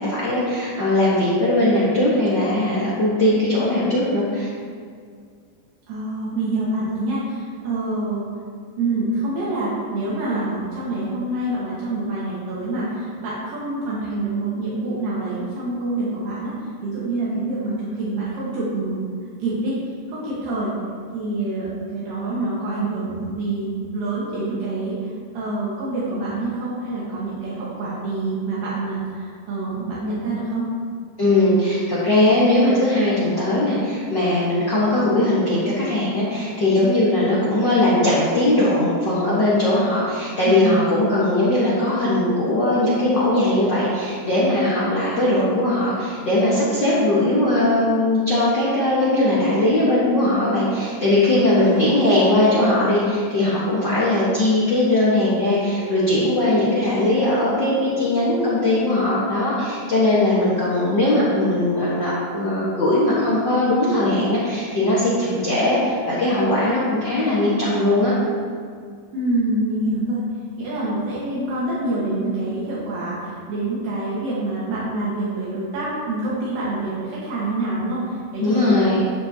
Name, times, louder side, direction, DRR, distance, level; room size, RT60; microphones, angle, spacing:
voice 1, 0.0-4.5 31.2-68.1 78.4-79.0, left 1 dB, 50° left, -9 dB, 1.4 m, -19 dB
voice 2, 5.9-8.3 8.8-19.0 19.4-19.8 20.1-20.7 21.1-30.7 40.4-40.8 51.6-52.0 69.1-70.2 70.6-78.9, right 2 dB, 80° right, -8 dB, 3.2 m, -26 dB
12.0 x 7.6 x 2.9 m, 2.1 s
omnidirectional pair, 3.9 m